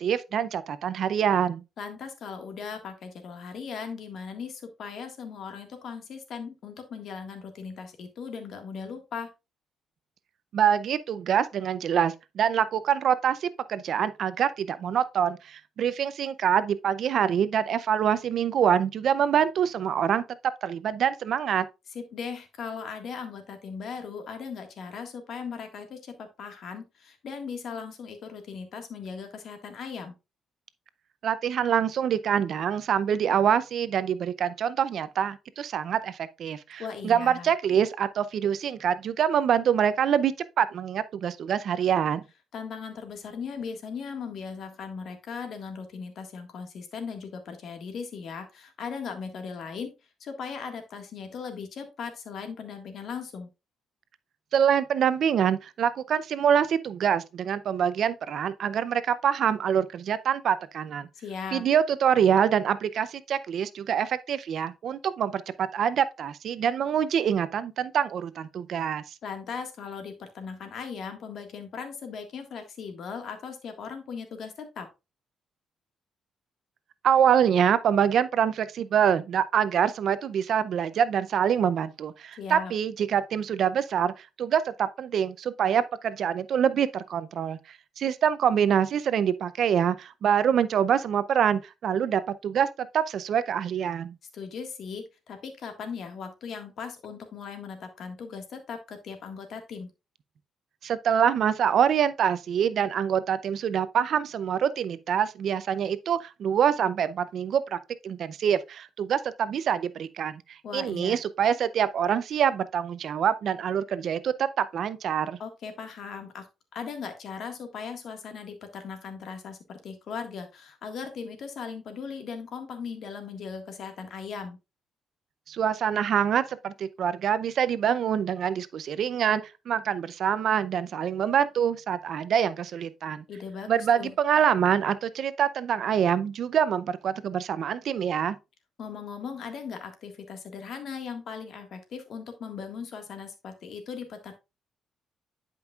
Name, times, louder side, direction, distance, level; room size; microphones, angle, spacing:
voice 1, 0.0-1.6 10.5-20.2 20.6-21.7 31.2-40.3 40.6-42.2 54.5-61.1 61.5-69.0 77.0-87.6 88.0-94.1 100.8-107.8 108.0-115.4 125.5-133.2 133.7-138.4, right 8 dB, 65° right, 0.5 m, -25 dB
voice 2, 1.8-9.3 21.9-30.1 36.8-37.5 42.5-49.9 50.2-53.5 61.1-61.6 69.2-74.9 82.4-82.7 94.3-99.9 110.6-111.2 115.4-116.5 116.7-124.6 133.3-134.2 138.8-144.3, left 6 dB, 65° left, 1.7 m, -38 dB
10.5 x 5.3 x 2.4 m
cardioid pair, 90°, 0 cm